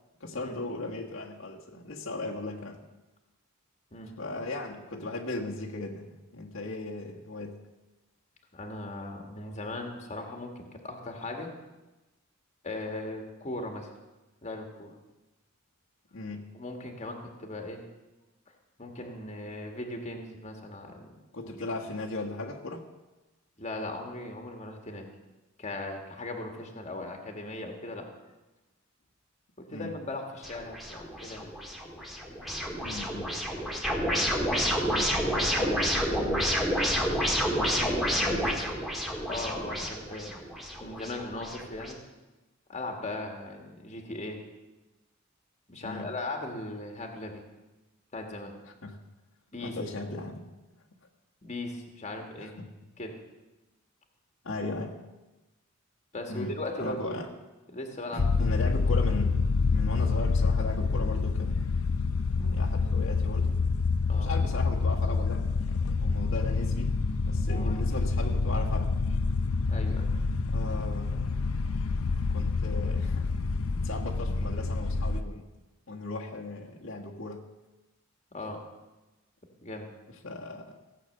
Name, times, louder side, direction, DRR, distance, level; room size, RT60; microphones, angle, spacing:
voice 1, 0.2-2.8 4.2-7.6 16.1-16.5 21.3-22.8 29.7-29.9 32.8-33.4 34.8-36.8 37.5-38.8 45.8-46.1 48.8-49.0 49.6-50.4 52.4-52.7 54.4-55.0 56.3-56.5 56.8-57.3 58.1-59.3 59.7-61.7 62.4-63.6 64.1-67.0 67.2-68.9 70.5-71.3 72.3-73.3 73.7-75.5 75.9-77.4 80.2-80.8, left 2 dB, 70° left, -1 dB, 1.6 m, -37 dB
voice 2, 8.5-11.5 12.6-13.9 14.4-14.9 16.5-17.9 18.8-21.2 21.4-21.5 23.6-25.1 25.6-28.1 29.6-31.5 34.6-34.8 39.3-40.4 40.8-42.0 42.7-44.4 45.7-47.4 48.1-48.5 49.5-49.8 51.4-52.5 53.0-53.1 56.1-57.3 57.7-58.6 64.1-64.3 67.5-67.8 69.7-70.1 78.3-78.6 79.6-79.9, left 2 dB, 35° left, 3 dB, 1.8 m, -38 dB
sound 1, 30.4-41.9, equal, ahead, 1.9 m, -29 dB
sound 2, 58.2-75.2, left 4 dB, 85° left, 0.8 m, -27 dB
16.0 x 8.4 x 6.7 m, 1.1 s
head